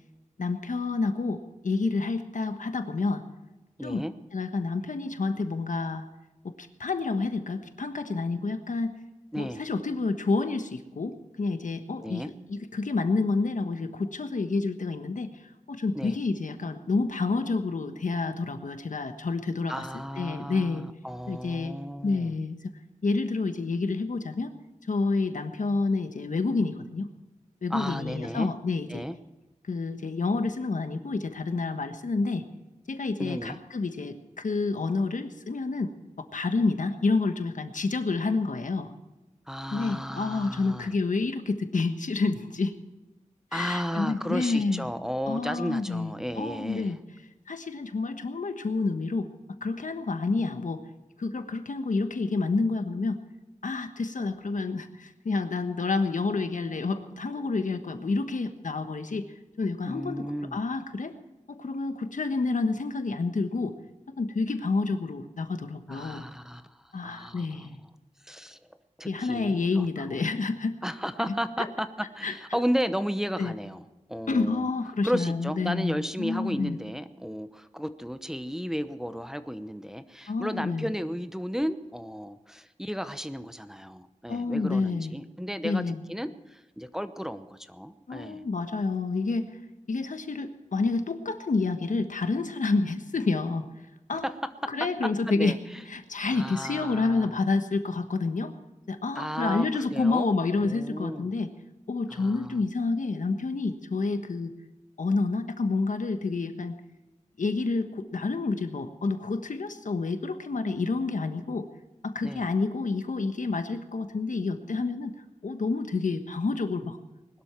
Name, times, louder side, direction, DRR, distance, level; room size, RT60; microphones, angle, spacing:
voice 1, 0.4-3.2 3.8-4.0 4.3-6.1 6.4-9.0 9.4-15.3 15.7-19.8 20.2-20.8 21.3-21.7 22.0-22.7 23.0-24.5 24.9-27.1 27.6-29.0 29.7-32.4 32.9-38.9 39.7-42.8 43.5-44.9 45.3-47.0 47.5-49.3 49.6-50.8 51.2-53.2 53.6-59.2 59.6-60.3 60.5-61.1 61.5-63.8 64.2-66.2 66.9-67.8 69.0-70.8 71.3-71.4 72.2-72.3 73.4-73.5 74.3-76.8 80.3-80.9 84.3-85.1 85.6-86.0 88.1-89.6 89.9-93.7 94.1-94.2 94.7-95.6 95.9-98.5 98.9-101.5 101.9-104.5 105.0-106.7 107.4-111.7 112.0-115.1 115.4-117.0, left 3 dB, 85° left, 8 dB, 1.3 m, -29 dB
voice 2, 3.8-4.1 9.3-9.6 12.0-12.3 15.9-16.1 19.7-22.3 27.7-28.5 28.9-29.1 33.2-33.6 39.5-40.9 43.5-46.9 59.9-60.6 65.9-67.7 68.3-68.6 69.0-70.2 70.8-73.8 74.1-74.7 75.0-88.4 94.1-94.9 95.2-95.6 96.3-97.3 99.1-101.3 102.1-102.6 112.2-112.4, equal, 5° right, 10 dB, 0.9 m, -34 dB
20.5 x 12.5 x 4.5 m, 1.1 s
wide cardioid pair, 80°, 13 cm